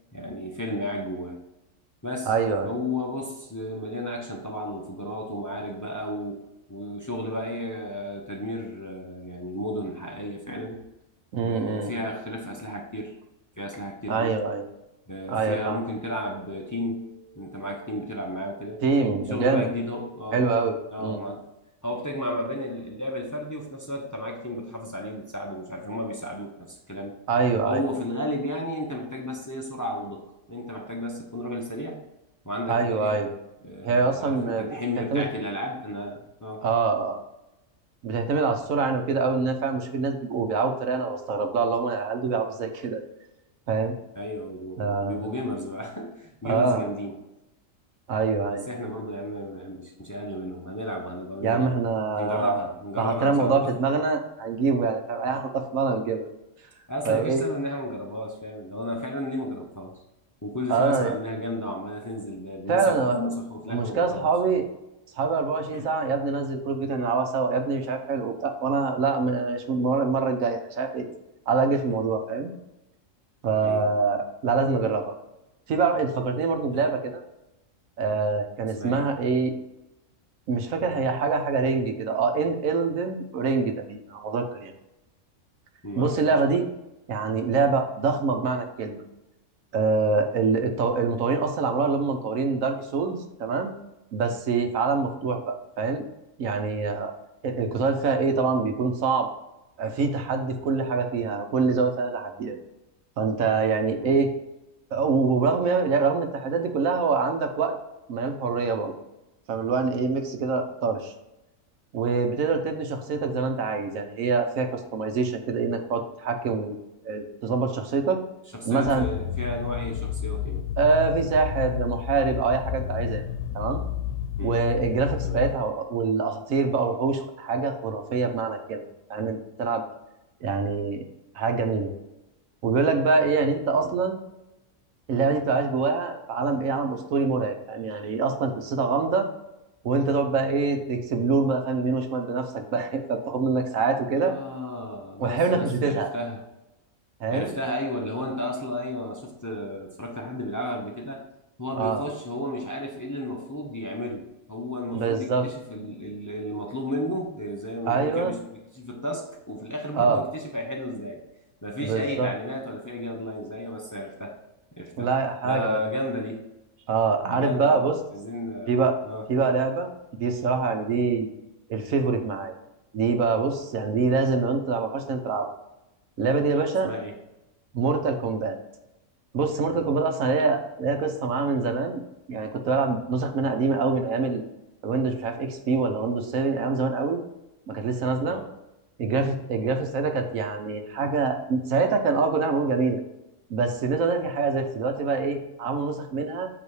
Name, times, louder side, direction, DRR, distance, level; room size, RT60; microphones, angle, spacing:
voice 1, 0.1-1.4 2.0-2.3 2.6-6.4 6.7-10.8 11.4-13.2 13.6-14.4 15.1-18.8 19.3-20.5 20.9-21.4 21.8-27.2 27.6-30.2 30.5-32.0 32.4-33.2 33.6-36.6 44.1-47.1 48.5-51.7 52.2-53.7 55.3-55.4 56.9-59.9 60.4-64.3 65.7-65.9 73.6-73.9 76.7-76.9 78.8-79.1 85.8-86.4 104.0-104.2 118.5-120.6 124.4-124.6 125.2-125.5 133.8-133.9 144.1-146.4 147.3-151.2 151.6-161.2 161.6-164.3 164.7-165.1 165.4-166.4 167.3-169.5 176.9-177.1 188.3-188.5 189.6-189.7, left 1 dB, 15° left, 1 dB, 0.7 m, -33 dB
voice 2, 2.3-2.7 11.3-11.9 14.1-14.6 15.3-15.8 18.8-19.7 20.3-21.2 27.3-27.9 32.7-33.3 33.8-34.8 35.1-35.2 36.6-37.2 38.0-43.0 43.7-43.9 44.8-45.2 46.4-46.8 48.1-48.7 51.4-52.6 53.0-56.2 57.0-57.4 60.7-61.1 62.7-63.3 63.7-64.6 65.2-71.1 71.5-72.5 73.4-75.1 75.7-77.2 78.0-79.5 80.5-84.7 86.0-86.6 87.1-89.0 89.7-93.7 94.1-96.0 96.4-97.1 97.4-99.3 99.8-102.6 103.2-104.3 104.9-107.8 108.1-108.9 109.5-111.1 111.9-116.7 117.0-118.2 118.7-119.1 120.8-123.2 123.5-123.8 124.4-129.8 130.4-131.0 131.3-131.9 132.6-134.2 135.1-139.3 139.8-144.4 145.2-146.1 147.2-147.5 151.7-152.0 154.9-155.5 157.9-158.3 160.0-160.3 161.8-162.3 165.0-165.8 166.9-167.9 168.7-169.0 169.3-171.3 171.7-172.5 172.9-175.5 176.2-176.9 177.7-178.6 179.3-182.0 182.3-184.4 184.8-187.2 187.7-188.4 189.0-193.0 193.5-196.5, right 4 dB, 85° right, 6 dB, 1.2 m, -25 dB
sound 1, 118.8-125.5, left 9 dB, 85° left, 1.1 m, -31 dB
8.1 x 3.1 x 4.8 m, 0.92 s
omnidirectional pair, 1.4 m